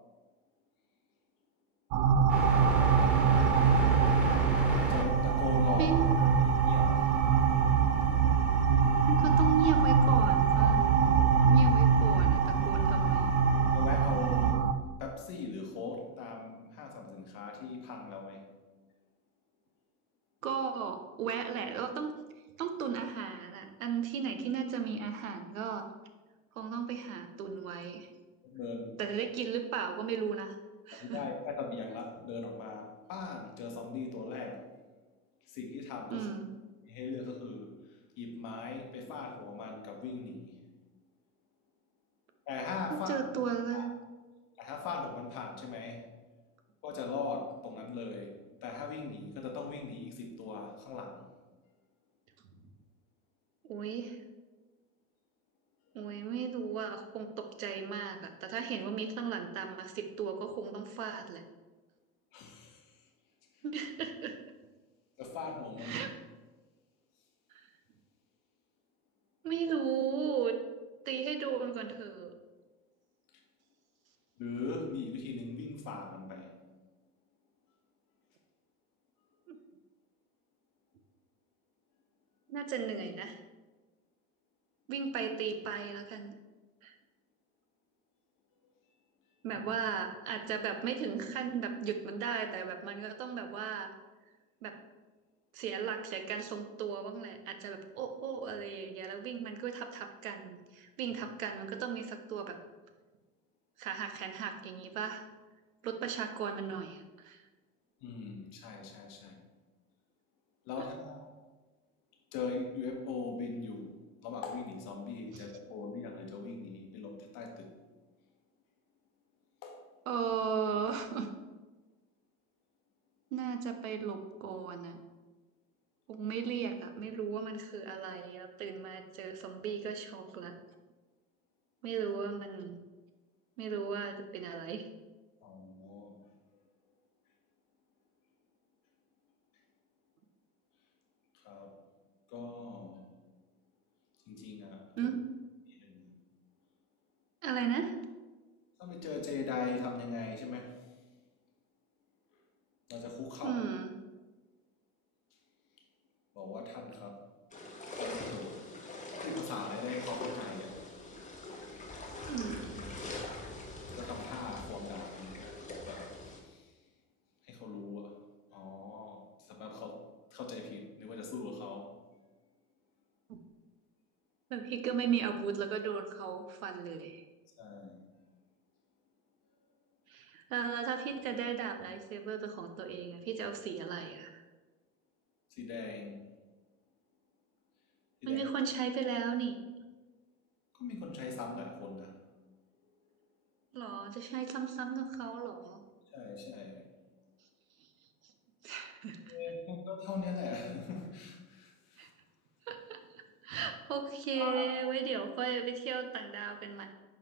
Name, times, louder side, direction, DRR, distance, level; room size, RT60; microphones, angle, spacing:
sound 1, 1.9-14.7, right 6 dB, 40° right, 0.5 m, -24 dB
sound 2, 2.3-14.5, equal, ahead, 1.6 m, -40 dB
voice 1, 2.8-3.2 4.9-7.3 13.7-14.7 15.0-18.4 28.4-29.0 30.9-34.7 35.5-36.3 36.9-37.7 38.2-40.6 42.5-43.3 43.7-43.8 44.6-46.1 46.8-51.3 62.3-62.8 65.2-66.0 74.4-76.6 108.0-109.4 110.7-111.3 112.3-117.8 119.6-119.8 135.4-136.2 141.4-141.7 142.3-143.1 144.3-145.1 145.8-146.1 148.8-150.8 152.9-153.6 156.4-157.2 158.0-158.7 159.2-160.8 163.4-166.7 167.4-168.2 168.5-170.0 170.3-171.9 177.6-178.0 185.6-186.2 188.2-188.4 190.8-192.2 196.1-196.8 199.3-202.1 204.3-204.7, left 4 dB, 50° left, 3 dB, 1.4 m, -40 dB
voice 2, 5.8-6.1 9.1-10.9 11.5-13.3 20.4-22.1 22.6-25.8 26.6-28.1 29.0-30.6 30.9-31.2 36.1-36.5 42.9-43.9 53.6-54.2 55.9-61.4 63.6-64.4 65.8-66.1 67.5-67.7 69.4-70.6 71.1-72.3 79.5-79.6 82.5-83.4 84.9-86.3 86.8-86.9 89.4-93.9 94.6-94.8 95.5-102.6 103.8-105.2 105.8-107.4 110.8-110.9 115.3-115.5 120.1-121.3 123.3-125.0 126.1-130.5 131.8-132.7 133.6-134.9 145.0-145.2 147.4-148.0 153.4-153.9 162.3-162.9 173.3-173.4 174.5-177.2 180.1-184.4 188.3-189.6 193.7-195.8 198.6-199.4 202.0-202.1 202.7-203.0 203.4-206.9, right 7 dB, 70° right, 7 dB, 0.9 m, -36 dB
sound 3, 157.5-166.4, left 2 dB, 15° left, 1.2 m, -44 dB
9.8 x 4.1 x 3.2 m, 1.2 s
figure-of-eight pair, 75°, 43 cm